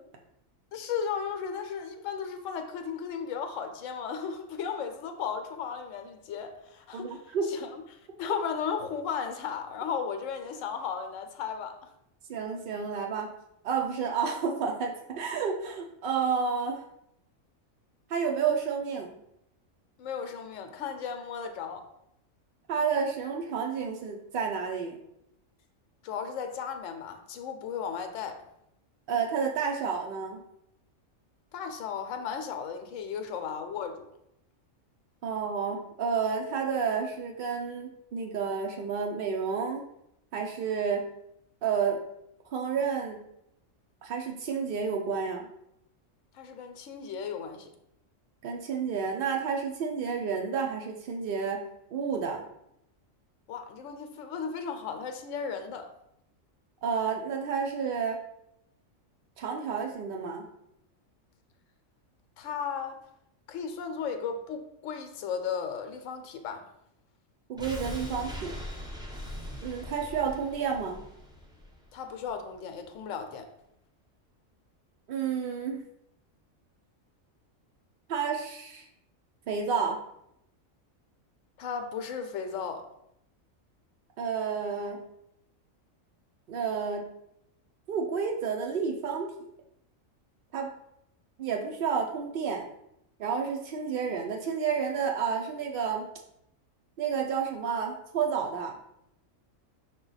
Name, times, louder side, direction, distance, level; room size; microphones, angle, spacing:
voice 1, 0.7-7.7 8.2-11.9 20.0-21.8 26.0-28.4 31.5-34.1 46.3-47.7 53.5-55.9 62.4-63.0 63.5-66.6 71.9-73.5 81.6-82.9, left 6 dB, 75° left, 0.9 m, -35 dB
voice 2, 6.9-7.5 12.3-13.3 13.6-16.8 18.1-19.2 22.7-25.0 29.1-30.4 35.2-39.8 40.3-41.1 41.6-42.0 42.5-43.2 44.0-45.5 48.4-51.6 51.9-52.4 56.8-58.2 59.4-60.5 67.5-68.6 69.6-71.0 75.1-75.8 78.1-78.9 79.5-80.0 84.2-85.0 86.5-87.1 87.9-89.3 90.5-90.7 91.4-92.6 93.2-96.1 97.0-98.8, right 6 dB, 65° right, 0.5 m, -30 dB
explosion bright, 67.6-72.5 72.8-72.9, equal, 5° right, 0.4 m, -41 dB
5.6 x 2.2 x 3.9 m
omnidirectional pair, 1.4 m